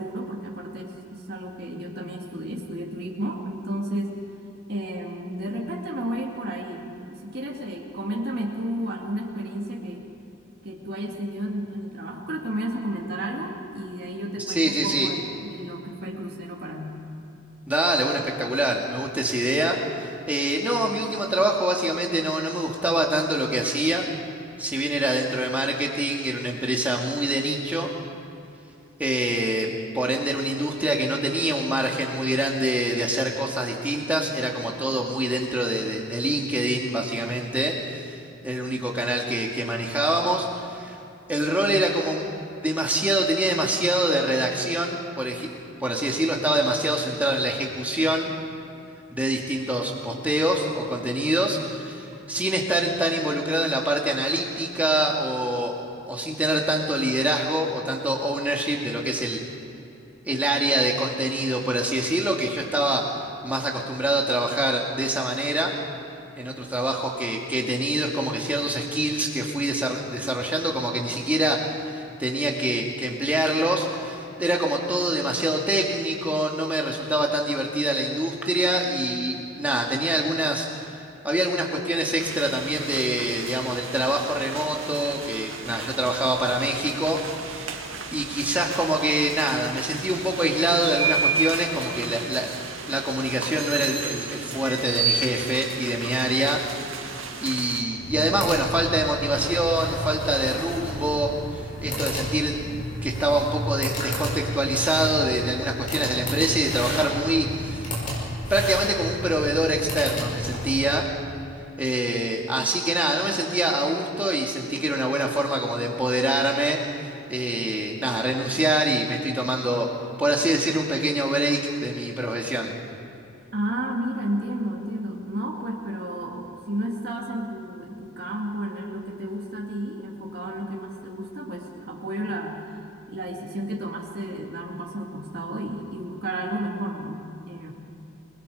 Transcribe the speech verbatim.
¿no? Porque aparte es, es algo que yo también estudié, estudié turismo, entonces eh, de repente me voy a ir por ahí. Si quieres, eh, coméntame tú alguna experiencia que, que tú hayas tenido en, en el trabajo. Creo que me vas a comentar algo y de ahí yo te Sí, cuento un sí, poco sí. de, de lo que fue el crucero para mí. Dale, bueno, espectacular, me gusta esa idea. Eh, no, mi último trabajo básicamente no, no me gustaba tanto lo que hacía, si bien era dentro de marketing, era una empresa muy de nicho, eh, por ende era una industria que no tenía un margen muy grande de hacer cosas distintas, era como todo muy dentro de, de- de LinkedIn básicamente, era el único canal que, que manejábamos. El rol era como demasiado, tenía demasiado de redacción, por, ej- por así decirlo, estaba demasiado centrado en la ejecución de distintos posteos o contenidos, sin estar tan involucrado en la parte analítica o, o sin tener tanto liderazgo o tanto ownership de lo que es el, el área de contenido, por así decirlo, que yo estaba más acostumbrado a trabajar de esa manera. En otros trabajos que, que he tenido, es como que ciertos skills que fui desar- desarrollando, como que ni siquiera tenía que, que emplearlos. Era como todo demasiado técnico, no me resultaba tan divertida la industria y nada, tenía algunas, había algunas cuestiones extra también de, digamos, del trabajo remoto, que nada, yo trabajaba para México y quizás como que nada, me sentí un poco aislado de algunas cuestiones, como que la, la- la comunicación no era el, el- el fuerte de mi jefe y de mi área. Y, y además, bueno, falta de motivación, falta de rumbo, esto de sentir que estaba un poco des- descontextualizado de, de algunas cuestiones de la empresa y de trabajar muy, prácticamente como un proveedor externo me sentía. Eh, así que nada, no me sentía a gusto y sentí que era una buena forma como de empoderarme. Eh, nada, renunciar y me estoy tomando, por así decirlo, un pequeño break de mi profesión. Ah, mira, entiendo, entiendo. No, pues, pero si no estabas en tu, en tu campo, en lo que te gusta a ti, enfocado en lo que más te gusta, pues apoyo la, la decisión que tomaste de dar un paso al costado y, y buscar algo mejor, ¿no? Eh,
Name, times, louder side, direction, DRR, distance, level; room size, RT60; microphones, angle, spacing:
voice 1, 0.0-4.2 4.7-10.1 10.6-17.0 123.5-132.8 133.1-137.2 137.5-137.7, right 1 dB, 50° right, -1 dB, 2.4 m, -32 dB
voice 2, 14.5-15.1 17.7-24.1 24.6-27.9 29.0-29.7 29.9-38.2 38.4-40.9 41.3-42.2 42.6-45.5 45.8-48.3 49.1-59.4 60.3-63.1 63.4-65.7 66.4-80.7 81.2-87.2 87.4-87.7 88.1-92.5 92.9-102.5 103.0-107.9 108.5-111.1 111.8-116.8 117.3-119.9 120.2-122.7, right 1 dB, 10° right, -1 dB, 2.4 m, -25 dB
sound 1, 82.2-97.8, right 5 dB, 75° right, 2.2 m, -32 dB
sound 2, 98.0-111.0, equal, 40° left, 6.2 m, -31 dB
29.0 x 20.5 x 5.1 m, 2.8 s
head